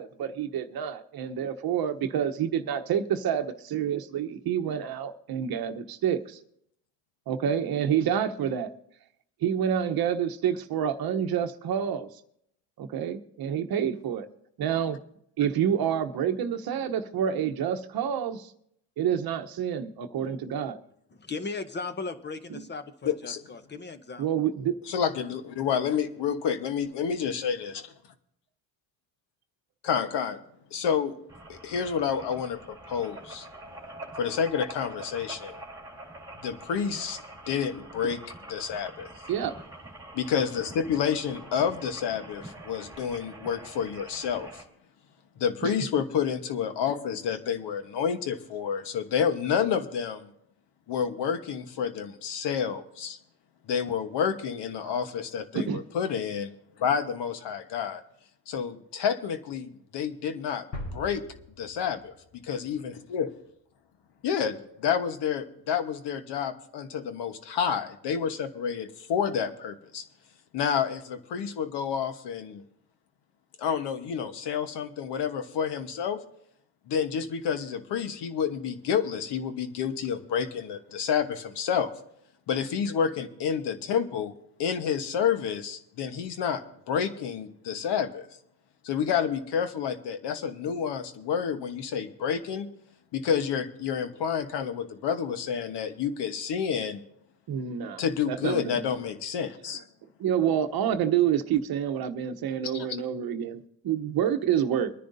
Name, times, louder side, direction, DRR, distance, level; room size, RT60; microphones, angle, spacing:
voice 1, 0.0-6.4 7.3-8.7 9.4-12.1 12.8-14.3 14.6-15.0 15.4-18.5 19.0-20.8 22.5-22.6 24.2-24.8 39.3-39.5 45.6-45.7 54.8-54.9 55.5-55.8 97.5-98.9 100.2-104.9, right 9 dB, 50° right, 8 dB, 1.0 m, -28 dB
voice 2, 21.1-24.3, left 4 dB, 20° left, 11 dB, 0.9 m, -37 dB
voice 3, 23.0-23.4 24.9-27.9 29.8-30.4 30.7-31.2 31.5-33.5 34.2-35.6 36.4-37.2 37.5-38.2 38.5-39.1 40.1-44.6 45.4-50.3 50.9-53.2 53.7-56.5 56.8-58.0 58.5-60.6 60.9-61.2 61.6-62.0 62.5-63.4 64.2-70.0 70.5-72.6 73.6-76.2 76.9-81.9 82.5-84.3 84.6-86.6 86.9-88.3 88.8-92.7 93.1-97.0 98.0-99.8 102.7-102.9, left 7 dB, 60° left, 8 dB, 1.3 m, -29 dB
sound 1, 31.3-44.6, right 1 dB, 5° right, 2.4 m, -45 dB
sound 2, 60.7-62.6, left 1 dB, 40° left, 2.8 m, -40 dB
24.0 x 10.0 x 2.7 m, 0.73 s
supercardioid pair, 95°, 47 cm